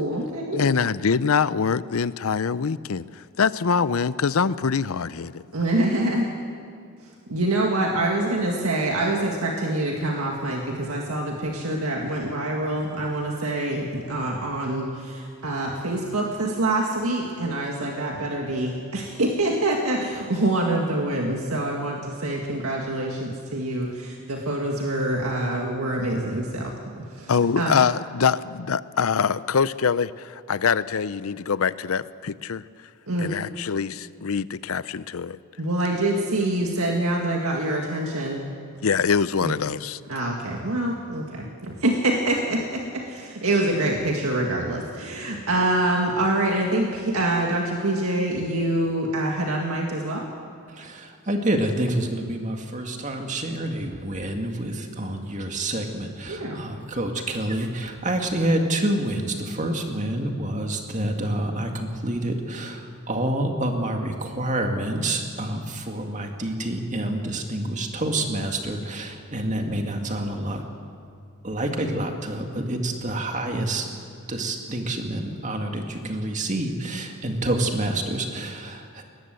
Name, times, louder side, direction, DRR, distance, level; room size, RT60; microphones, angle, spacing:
voice 1, 0.0-0.6 5.5-6.3 7.0-27.9 33.1-33.3 35.6-38.4 39.4-39.6 40.1-50.3 56.3-56.6, right 1 dB, 90° right, 0 dB, 2.0 m, -25 dB
voice 2, 0.5-5.4 27.3-32.6 33.2-35.4 38.8-40.0, left 6 dB, 80° left, 17 dB, 0.6 m, -24 dB
voice 3, 50.8-70.6 71.4-73.8 74.3-78.8, right 1 dB, 35° right, 3 dB, 2.1 m, -28 dB
21.0 x 19.0 x 7.7 m, 2.4 s
head